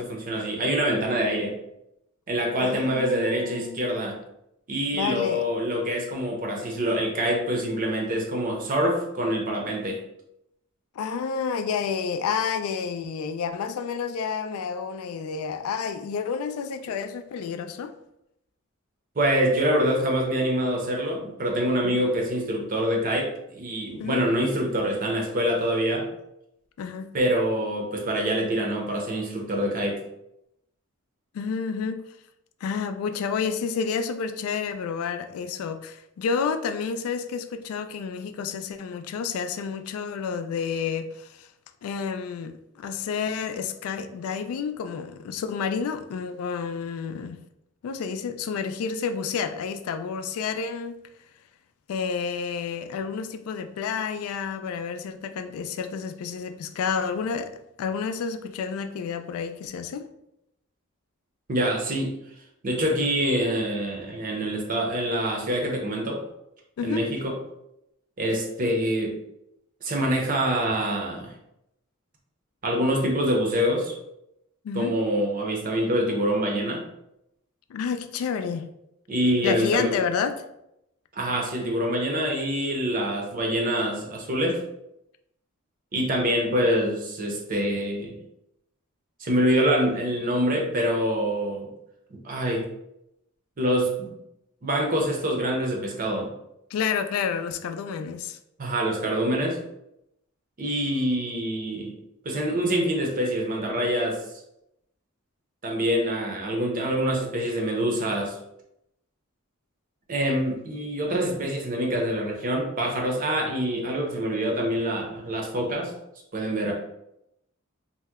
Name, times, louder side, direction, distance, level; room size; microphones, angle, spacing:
voice 1, 0.0-1.5 2.3-4.2 4.7-10.0 19.2-26.1 27.1-30.0 61.5-62.1 62.6-66.2 66.8-67.3 68.2-69.2 69.8-71.3 72.6-73.9 74.7-76.8 79.1-79.9 81.1-84.6 85.9-88.2 89.2-91.7 92.2-92.6 93.6-94.1 94.6-96.3 98.6-99.6 100.6-101.9 102.2-104.2 105.6-108.4 110.1-115.9 116.3-116.7, equal, 40° right, 0.6 m, -25 dB
voice 2, 2.6-3.8 4.9-5.4 11.0-17.9 21.8-22.0 24.0-24.3 26.8-27.2 31.3-32.1 32.6-41.5 41.8-47.4 47.8-51.0 51.9-57.5 57.8-60.1 66.8-67.1 74.6-74.9 77.7-78.7 79.4-80.4 96.7-98.4, left 6 dB, 80° left, 0.3 m, -30 dB
2.8 x 2.1 x 3.4 m
head